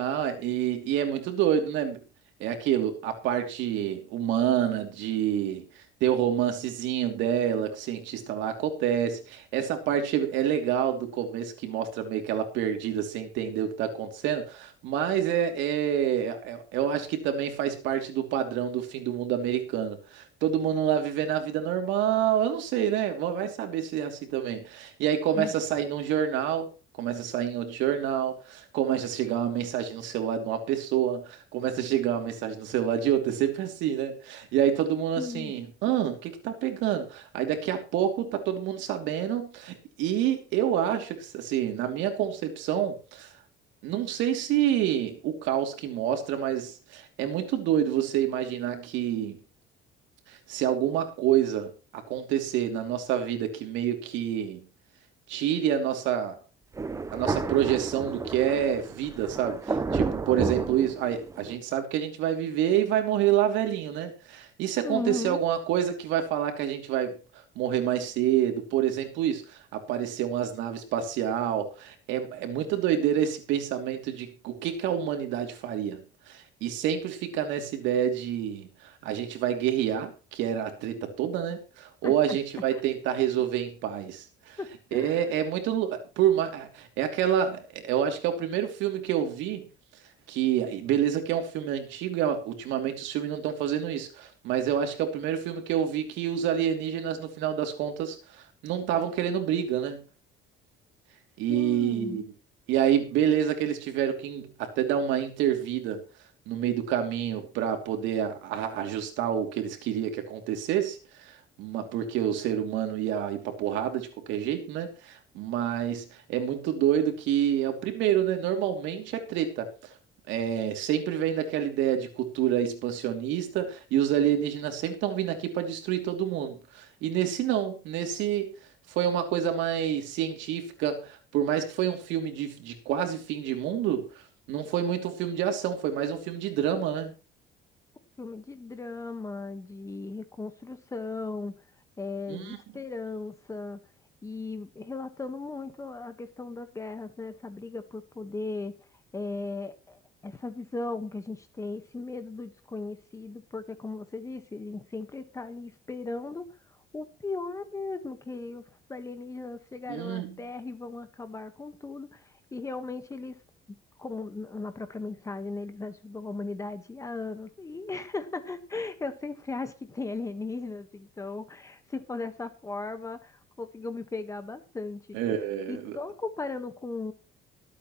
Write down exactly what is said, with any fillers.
Ah, e, e é muito doido, né? É aquilo, a parte humana de ter o romancezinho dela, que o cientista lá acontece. Essa parte é legal do começo que mostra meio que ela perdida sem entender o que tá acontecendo. Mas é, é, é- eu acho que também faz parte do padrão do fim do mundo americano. Todo mundo lá vivendo a vida normal, eu não sei, né? Vai vai saber se é assim também. E aí começa a sair num jornal, começa a sair em outro jornal. Começa a chegar uma mensagem no celular de uma pessoa, começa a chegar uma mensagem no celular de outra, é sempre assim, né? E aí todo mundo Hum. assim, ah, o que que tá pegando? Aí daqui a pouco tá todo mundo sabendo, e eu acho que, assim, na minha concepção, não sei se o caos que mostra, mas é muito doido você imaginar que se alguma coisa acontecer na nossa vida que meio que tire a nossa a nossa projeção do que é vida, sabe? Tipo, por exemplo, isso, a, a gente sabe que a gente vai viver e vai morrer lá velhinho, né? E se acontecer Uhum. alguma coisa que vai falar que a gente vai morrer mais cedo, por exemplo, isso, aparecer umas naves espacial, é, é muita doideira esse pensamento de o que que a humanidade faria. E sempre fica nessa ideia de a gente vai guerrear, que era a treta toda, né? Ou a gente vai tentar resolver em paz. É, é muito. Por, ma- é aquela. Eu acho que é o primeiro filme que eu vi. Que. Beleza, que é um filme antigo, e ultimamente os filmes não estão fazendo isso. Mas eu acho que é o primeiro filme que eu vi que os alienígenas, no final das contas, não estavam querendo briga, né? E, Hum. e aí, beleza, que eles tiveram que até dar uma intervida no meio do caminho para poder a- a- ajustar o que eles queriam que acontecesse, ma- porque o ser humano ia ir pra porrada de qualquer jeito, né? Mas é muito doido que é o primeiro, né? Normalmente é treta. É, sempre vem daquela ideia de cultura expansionista e os alienígenas sempre estão vindo aqui para destruir todo mundo. E nesse não, nesse foi uma coisa mais científica, por mais que foi um filme de, de quase fim de mundo, não foi muito um filme de ação, foi mais um filme de drama, né? Filme de drama, de reconstrução, é, de Hum, esperança e relatando muito a questão das guerras, né? Essa briga por poder, é, essa visão que a gente tem, esse medo do desconhecido, porque como você disse, a gente sempre está ali esperando o pior mesmo, que os alienígenas chegaram à hum, Terra e vão acabar com tudo, e realmente eles, como na própria mensagem, né, eles ajudam a humanidade há anos. E eu sempre acho que tem alienígenas, então, se for dessa forma, conseguiu me pegar bastante. E é, só comparando com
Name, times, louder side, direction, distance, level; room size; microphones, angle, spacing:
voice 1, 0.0-2.0 2.4-26.7 27.0-43.3 43.8-49.4 50.3-54.6 55.3-56.3 57.1-84.6 84.9-89.7 90.3-98.2 98.6-100.0 101.4-102.3 102.7-106.0 106.5-111.0 111.2-119.7 120.3-128.5 128.9-134.1 134.5-137.1 142.3-142.6 159.9-160.4 175.1-176.0, right 10 dB, 85° right, 2.9 m, -28 dB
voice 2, 35.2-35.5 64.8-65.4 82.0-82.4 84.6-85.3 101.5-102.2 138.2-141.5 142.0-143.8 144.2-148.7 149.1-156.5 156.9-158.6 158.9-163.4 164.0-175.2 175.7-177.1, left 3 dB, 15° left, 1.5 m, -37 dB
Thunder, 56.7-61.5, right 4 dB, 15° right, 0.8 m, -31 dB
24.0 x 8.6 x 3.1 m
cardioid pair, 145°, 19 cm